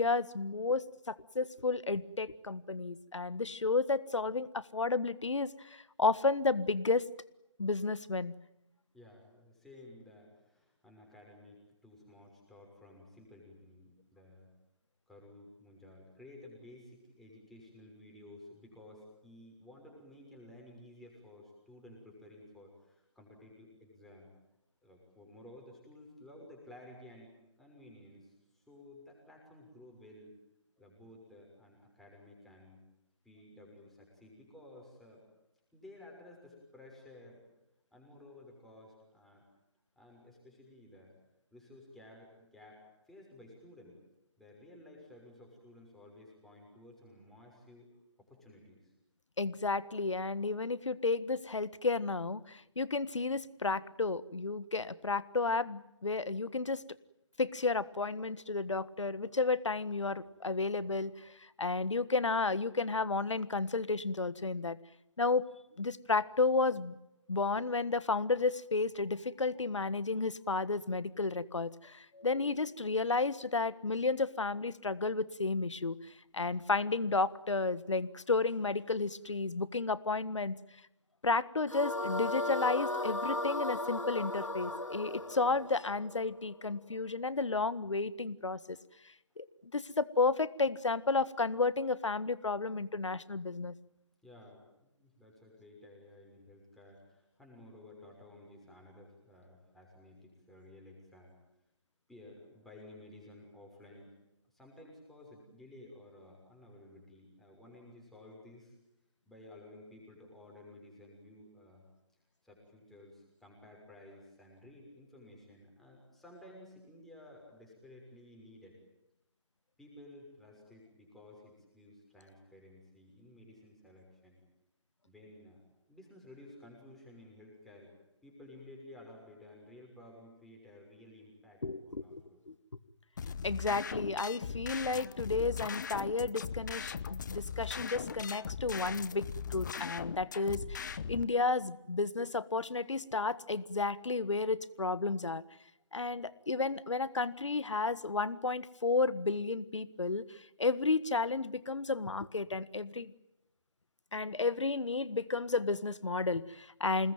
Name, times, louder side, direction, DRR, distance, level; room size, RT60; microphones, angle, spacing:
voice 1, 0.0-7.0 7.6-8.3 49.4-56.8 57.4-61.3 61.6-64.8 65.2-65.4 65.8-67.0 67.3-76.0 76.3-80.6 81.2-88.8 89.4-89.5 89.7-93.7 131.6-132.5 133.4-139.2 139.5-145.4 145.9-150.2 150.6-153.1 154.1-157.1, left 3 dB, 70° left, 17 dB, 1.5 m, -32 dB
voice 2, 8.9-14.5 15.1-24.3 24.8-30.3 30.8-32.8 33.2-35.2 35.7-37.4 37.9-39.4 40.0-41.1 41.5-44.0 44.4-47.9 48.3-48.9 94.2-101.4 102.1-104.1 104.5-108.7 109.3-111.8 112.4-118.8 119.8-124.4 125.1-125.6 125.9-127.9 128.2-132.4, left 1 dB, ahead, -2 dB, 6.2 m, -55 dB
sound 1, 81.7-86.9, left 2 dB, 90° left, 2.6 m, -36 dB
sound 2, 133.2-141.2, left 7 dB, 35° left, 1.0 m, -39 dB
27.0 x 20.5 x 9.3 m, 0.92 s
figure-of-eight pair, 150°, 16 cm